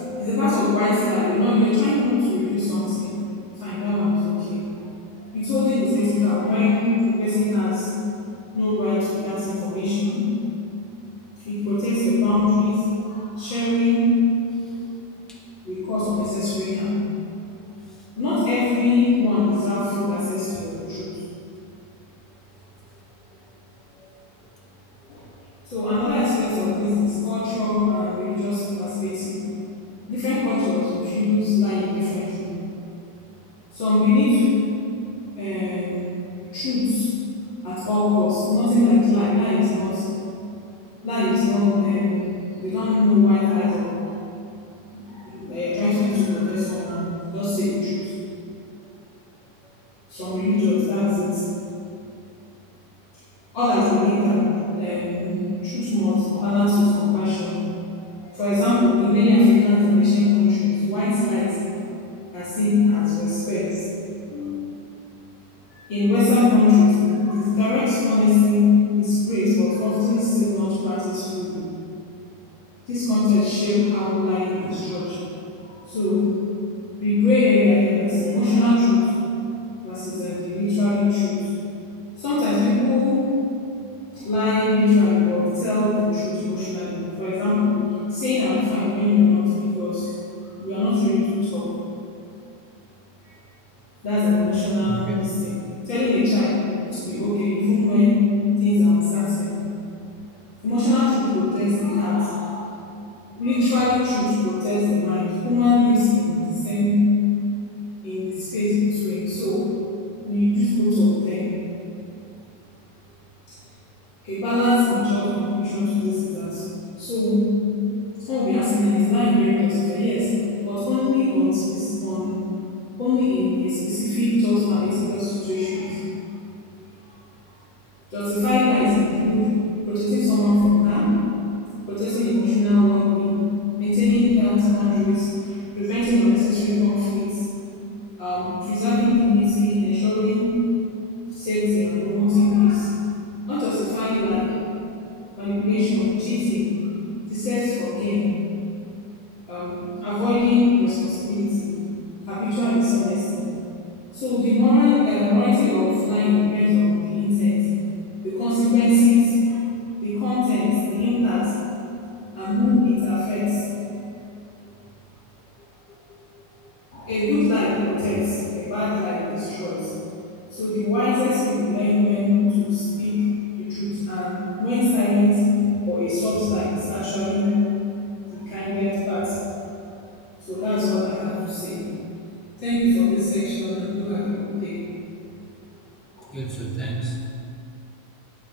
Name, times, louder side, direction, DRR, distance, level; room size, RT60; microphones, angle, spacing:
voice 1, 0.2-3.1 3.6-4.6 5.3-7.9 8.5-10.4 11.4-14.3 15.6-17.1 18.2-21.2 25.1-25.2 25.7-29.5 30.1-32.6 33.7-34.5 35.3-36.1 36.5-37.1 37.6-40.1 41.0-42.3 42.6-44.0 44.9-48.1 50.1-51.5 53.5-57.7 58.2-61.6 62.3-63.8 64.2-64.8 65.9-71.6 72.9-75.3 75.9-76.4 77.0-79.2 79.8-81.5 82.2-83.3 84.1-90.1 90.6-91.8 94.0-95.6 95.8-99.7 100.6-102.7 103.4-107.1 108.0-109.7 110.2-111.6 114.2-116.6 117.0-117.6 118.3-122.5 123.0-126.0 128.1-129.6 129.9-131.2 131.9-133.5 133.8-137.4 138.2-140.7 141.3-142.9 143.5-144.5 145.4-146.9 147.3-148.4 149.5-151.8 152.3-153.6 154.1-157.7 158.2-159.6 160.0-161.5 162.4-163.6 166.9-169.9 170.6-173.3 173.6-175.5 175.8-177.6 178.3-179.4 180.5-181.9 182.6-184.9 186.2-186.3, left 3 dB, 90° left, -13 dB, 3.6 m, -21 dB
voice 2, 166.1-166.4 186.3-187.3, right 3 dB, ahead, -4 dB, 1.5 m, -31 dB
18.5 x 8.5 x 3.7 m, 2.5 s
omnidirectional pair, 2.0 m